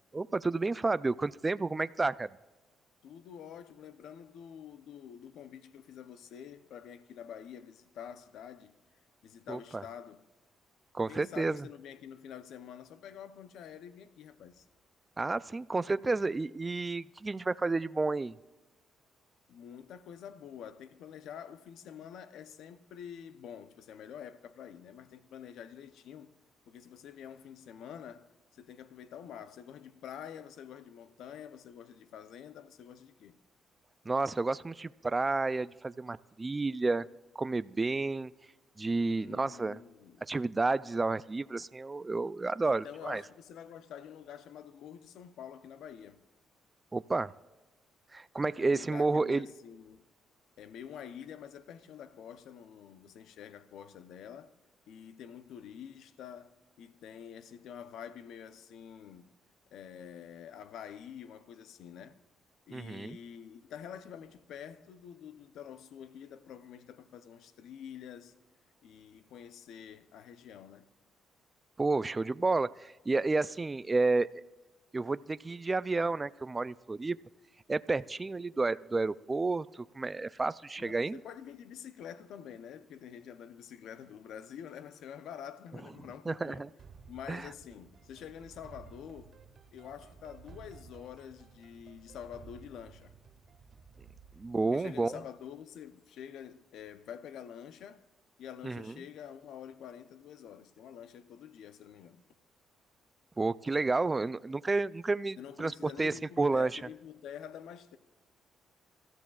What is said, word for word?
Opa, tudo bem, Fábio? Quanto tempo? Como é que tá, cara? Tudo ótimo, lembrando do, do, do convite que eu fiz a você para vir aqui na Bahia visitar a cidade, visitar o Opa, estado. com Quem sabe você certeza. não vem aqui no final de semana, só pegar uma ponte aérea e vir aqui, rapaz. Ah, sim, com certeza. E o que que a gente vai fazer de bom aí? Muita coisa boa. Tem que planejar. O fim de semana é sempre bom, tipo assim, é a melhor época para ir, né? Mas tem que planejar direitinho, porque se você vier um fim de semana, você tem que aproveitar o máximo. Você gosta de praia, você gosta de montanha, você gosta de fazenda, você gosta de quê? Nossa, eu gosto muito de praia, de fazer uma trilha, comer bem, de, nossa, Hum. atividades ao ar livre, assim, eu, eu, eu adoro Então eu acho demais. que você vai gostar de um lugar chamado Morro de São Paulo aqui na Bahia. Opa, como é que Esse esse lugar morro, fica ele... assim, é meio uma ilha, mas é pertinho da costa, não- você enxerga a costa dela e tem muito turista e tem assim tem uma vibe meio assim é, Havaí, uma coisa assim, né? Uhum. E tá relativamente perto do, do, do litoral sul aqui, dá, provavelmente dá para fazer umas trilhas e conhecer a região, né? Pô, show de bola. E, e assim, é, eu vou ter que ir de avião, né? Que eu moro em Floripa. É pertinho ali do, aer- do aeroporto? Como é, é fácil de chegar Não, você aí? pode vir de bicicleta também, né? Porque tem gente andando de bicicleta pelo Brasil, né? Vai ser mais barato, mas vai demorar um pouquinho. Mas assim, você chegando em Salvador, eu acho que tá duas horas de, de Salvador de lancha. Porque Bom, chegando em bom. Salvador, você chega, é, vai pegar lancha e a lancha Uhum. chega a uma hora e quarenta, duas horas. Tem uma lancha todo dia, se eu não me engano. Pô, que legal. Eu nu- nunca, nunca me Você não precisa transportei nem assim vir por por terra, se lancha. vir por terra dá mais tempo.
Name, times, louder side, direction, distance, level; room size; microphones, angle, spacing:
voice 1, 0.1-2.3 9.5-9.8 10.9-11.7 15.2-18.4 34.1-37.1 37.4-38.3 38.8-39.8 40.3-43.2 46.9-47.3 48.1-49.5 62.7-63.2 71.8-74.4 74.9-77.2 77.7-81.2 86.3-86.7 87.3-87.4 94.4-95.2 98.6-98.9 103.4-106.8, right 3 dB, 25° right, 0.3 m, -31 dB
voice 2, 3.0-8.7 9.2-10.2 11.1-14.7 19.5-26.3 26.7-33.3 39.0-40.2 42.6-46.2 48.6-50.0 50.6-54.6 54.9-59.3 59.7-62.2 62.7-68.3 68.8-70.9 80.8-86.7 87.1-89.4 89.7-93.1 94.6-98.1 98.4-102.2 105.4-108.0, left 8 dB, 80° left, 0.7 m, -47 dB
sound 1, 86.8-95.6, right 5 dB, 50° right, 2.0 m, -55 dB
26.0 x 13.5 x 2.4 m
cardioid pair, 90°, 0 cm